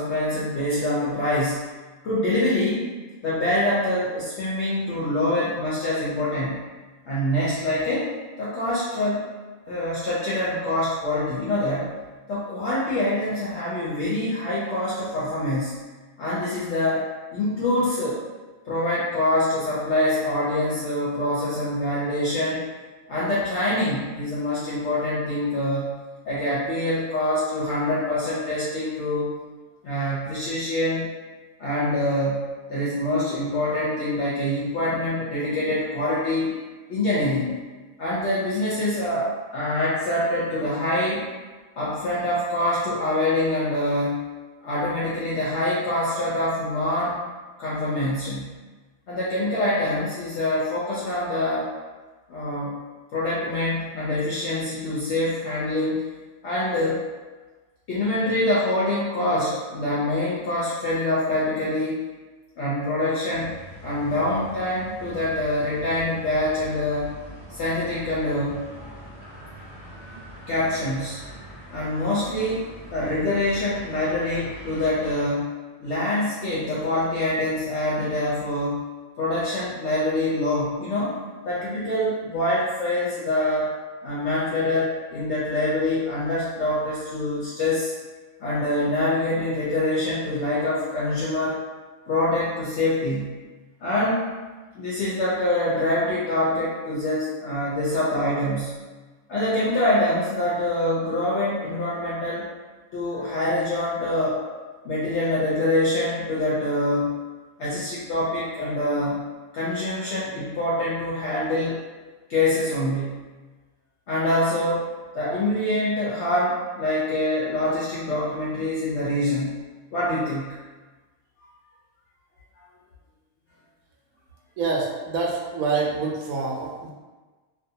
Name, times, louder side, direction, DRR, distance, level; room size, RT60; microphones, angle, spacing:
voice 1, 0.0-1.7 2.0-2.9 3.2-6.6 7.0-8.1 8.4-9.3 9.7-12.0 12.3-15.8 16.2-17.0 17.3-18.2 18.6-22.6 23.1-25.9 26.2-29.3 29.8-31.1 31.6-36.5 36.9-37.6 38.0-41.3 41.8-44.2 44.6-47.2 47.6-48.5 49.1-51.7 52.3-52.8 53.1-56.0 56.4-57.1 57.9-62.0 62.6-63.5 63.8-67.1 67.5-68.6 70.5-71.3 71.7-75.5 75.8-78.8 79.2-81.2 81.4-83.7 84.0-87.9 88.4-91.6 92.1-93.4 93.8-94.3 94.7-98.8 99.3-102.5 102.9-104.4 104.8-107.1 107.6-109.2 109.5-111.8 112.3-113.2 114.1-114.9 115.1-119.6 119.9-120.6 121.4-121.5 122.6-122.7, left 1 dB, 65° left, -8 dB, 0.8 m, -25 dB
sound 1, 63.3-75.2, right 1 dB, 5° right, 0.7 m, -43 dB
voice 2, 124.6-126.9, right 4 dB, 85° right, -1 dB, 1.0 m, -26 dB
2.5 x 2.3 x 2.6 m, 1.3 s
omnidirectional pair, 1.4 m